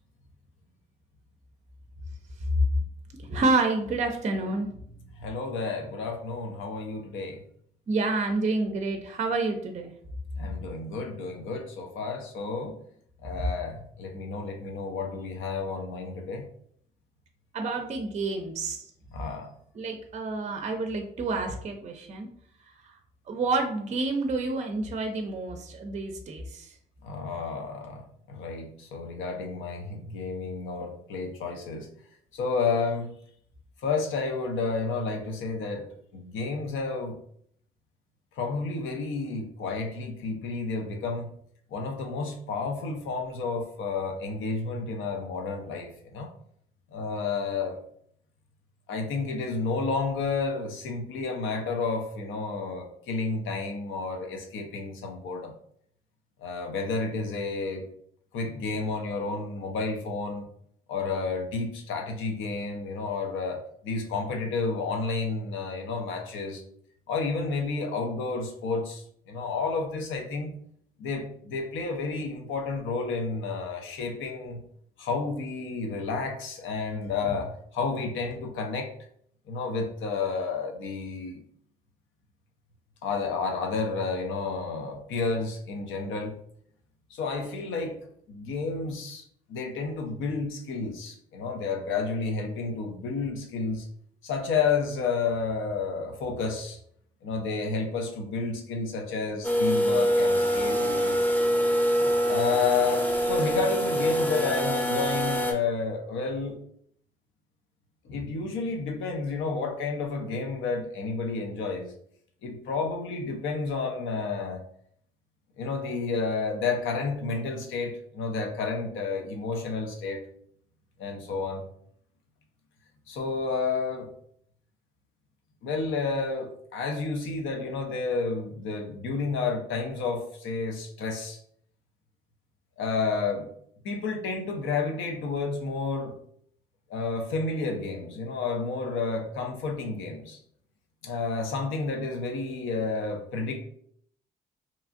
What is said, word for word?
Hi, good afternoon. Hello there, good afternoon. How are you today? Yeah, I'm doing great. How are you today? I'm doing good, doing good so far. So, uh, let me know, let me know what do we have on mind today? About the games, Ah, like uh, I would like to ask a question. What game do you enjoy the most these days? ah, right. So, regarding my gaming or play choices, so um, first I would, uh, you know, like to say that games have probably very quietly, creepily, they've become one of the most powerful forms of uh, engagement in our modern life. You know. Uh, I think it is no longer simply a matter of you know killing time or escaping some boredom. Uh, whether it is a quick game on your own mobile phone or a deep strategy game, you know, or uh, these competitive online uh, you know matches, or even maybe outdoor sports, you know, all of this I think they they play a very important role in uh, shaping how we relax and uh, how we tend to connect you know with uh, the other, our other uh, you know peers in general. So I feel like games they tend to build skills. You know, they are gradually helping to build skills such as uh, focus. You know, they help us to build skills such as teamwork and creativity. Uh, so regarding the games that I am enjoying, uh, well, it usually depends, you know, what kind of a game that anybody enjoys. It probably depends on uh, you know the uh, their current mental state, you know, their current uh, emotional state, and so on. So uh, well, uh, as you see that, you know, the the during our times of say stress, uh, people tend to gravitate towards more uh, familiar games, you know, or more uh, comforting games, uh, something that is very uh, predictable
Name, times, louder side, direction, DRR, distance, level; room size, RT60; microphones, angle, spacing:
voice 1, 3.2-4.8 7.9-9.9 17.5-18.9 19.7-22.3 23.3-26.7, right 3 dB, 35° right, 4 dB, 0.5 m, -29 dB
voice 2, 5.2-7.4 10.3-12.8 13.2-16.4 19.1-19.5 27.0-31.9 32.3-33.1 33.8-37.2 38.4-41.3 41.7-46.3 46.9-47.8 48.9-55.5 56.4-57.9 58.3-60.5 60.9-66.6 67.1-70.5 71.0-74.6 75.0-78.9 79.5-81.4 83.0-86.3 87.1-88.0 88.3-89.2 89.5-93.9 94.2-96.8 97.2-101.2 102.3-106.6 108.0-111.9 112.4-114.6 115.6-120.3 121.0-121.7 123.1-124.1 125.6-131.4 132.8-133.5 133.8-136.2 136.9-140.4 141.0-143.6, left 4 dB, 70° left, 4 dB, 0.6 m, -31 dB
sound 1, 99.4-105.5, equal, 10° left, 0.7 m, -25 dB
2.9 x 2.4 x 2.4 m, 0.66 s
hypercardioid pair, 50°, 21 cm